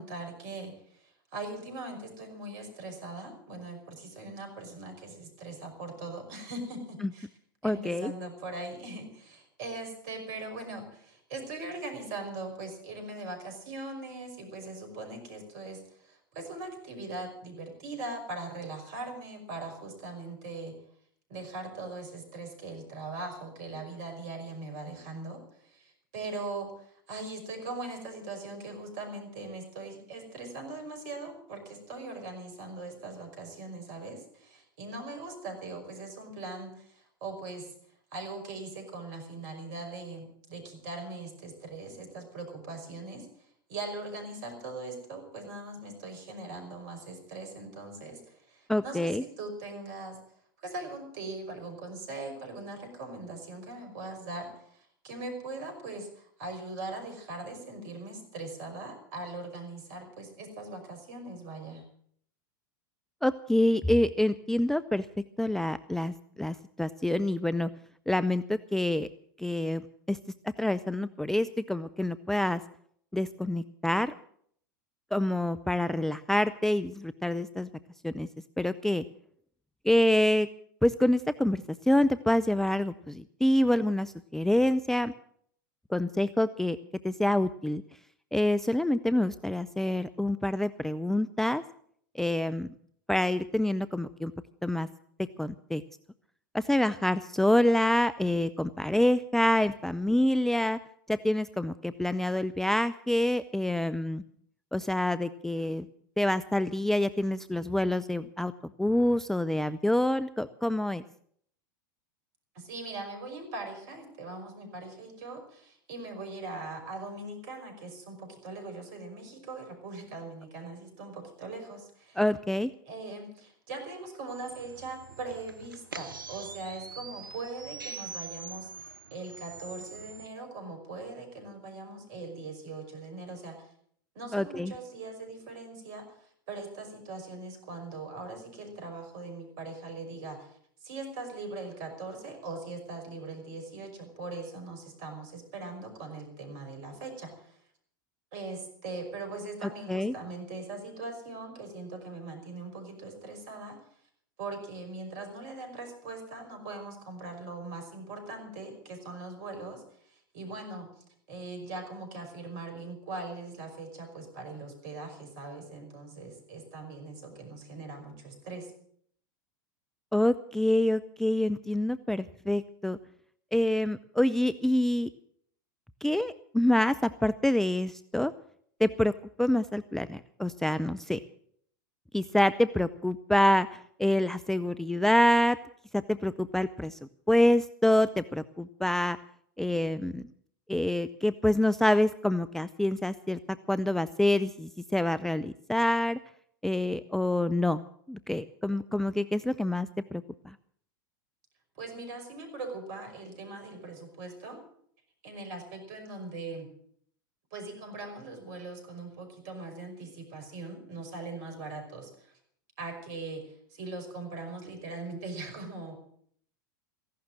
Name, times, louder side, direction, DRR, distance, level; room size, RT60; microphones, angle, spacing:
voice 1, 0.0-7.3 7.6-20.7 21.3-37.7 38.1-50.2 50.6-61.8 112.5-122.2 122.9-128.7 129.1-133.7 134.2-140.6 140.8-147.6 148.3-153.8 154.4-168.7 201.8-204.6 205.2-206.7 207.5-212.3 212.8-216.0, right 3 dB, 55° right, 5 dB, 5.5 m, -41 dB
voice 2, 7.6-8.1 48.7-49.2 63.2-65.1 65.4-67.7 68.1-69.1 69.4-69.8 70.1-70.2 70.4-72.6 73.1-74.1 75.1-77.7 78.0-78.3 78.6-79.0 79.8-80.5 80.8-85.1 85.9-86.8 87.0-87.8 88.3-91.6 92.1-92.7 93.1-94.3 94.6-94.9 95.4-95.8 96.5-100.8 101.1-104.2 104.7-105.9 106.2-108.5 108.8-111.0 122.2-122.7 134.3-134.7 149.6-150.1 170.1-173.0 173.5-175.1 176.0-178.3 178.8-181.2 182.1-185.6 185.9-187.0 187.3-189.2 189.6-190.3 190.7-196.2 196.6-197.8 198.1-200.6, left 1 dB, 5° left, 13 dB, 0.5 m, -27 dB
sound 1, 124.3-130.3, right 5 dB, 85° right, 0.9 m, -44 dB
15.5 x 11.5 x 7.4 m, 0.62 s
figure-of-eight pair, 90°, 11 cm